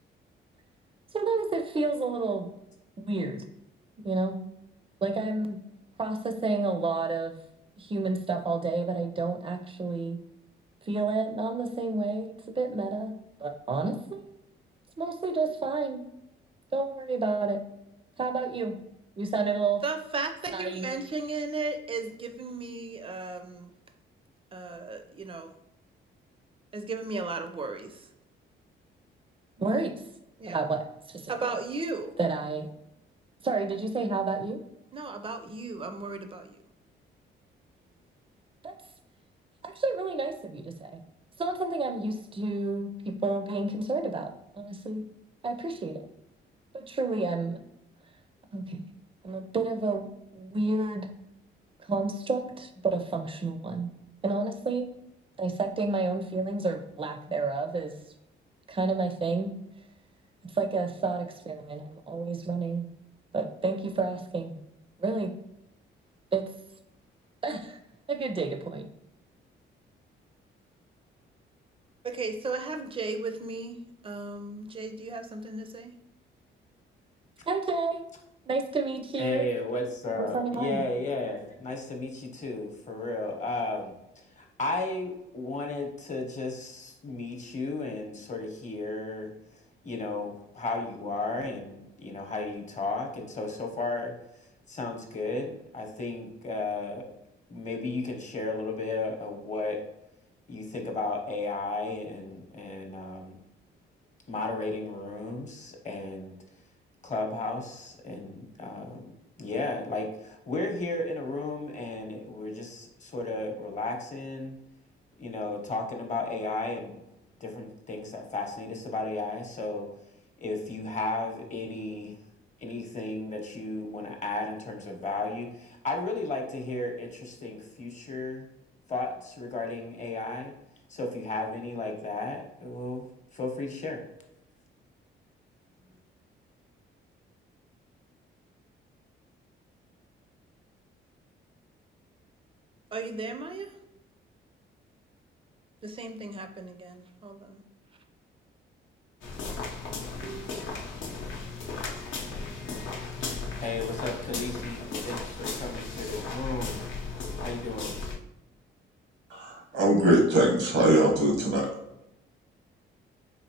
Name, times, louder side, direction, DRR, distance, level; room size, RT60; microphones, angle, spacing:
voice 1, 1.1-2.5 3.0-3.4 4.0-4.4 5.0-5.6 6.0-7.4 7.8-10.2 10.9-14.3 15.0-16.0 16.7-17.6 18.2-18.8 19.2-23.7 24.5-25.5 26.7-28.0 29.6-29.9 30.4-32.7 33.4-34.6 34.9-36.6 38.6-38.7 39.6-41.0 41.4-44.3 44.5-45.1 45.4-46.1 46.7-47.6 48.5-48.8 49.2-51.1 51.9-53.9 54.2-54.9 55.4-58.0 58.7-59.5 60.4-62.9 63.3-64.6 65.0-65.3 66.3-66.4 67.4-67.8 68.1-68.9 72.0-75.9 77.5-78.1 78.5-79.5 80.2-80.8 142.9-143.7 145.8-147.6 150.2-150.7, right 3 dB, 25° right, 7 dB, 0.5 m, -31 dB
voice 2, 79.2-83.9 84.4-89.3 89.8-94.1 94.7-97.0 97.5-99.8 100.5-103.4 104.3-106.3 107.0-114.5 115.2-117.0 117.4-119.9 120.4-122.2 122.6-128.5 128.9-130.5 130.9-133.1 133.3-134.0 153.2-153.3 153.6-156.9 157.4-157.9, left 2 dB, 40° left, 3 dB, 0.9 m, -34 dB
sound 1, 149.2-158.2, left 4 dB, 75° left, 0.8 m, -36 dB
voice 3, 159.3-161.7, right 1 dB, 85° right, 0 dB, 1.1 m, -22 dB
4.1 x 2.8 x 2.8 m, 0.85 s
cardioid pair, 90°, 20 cm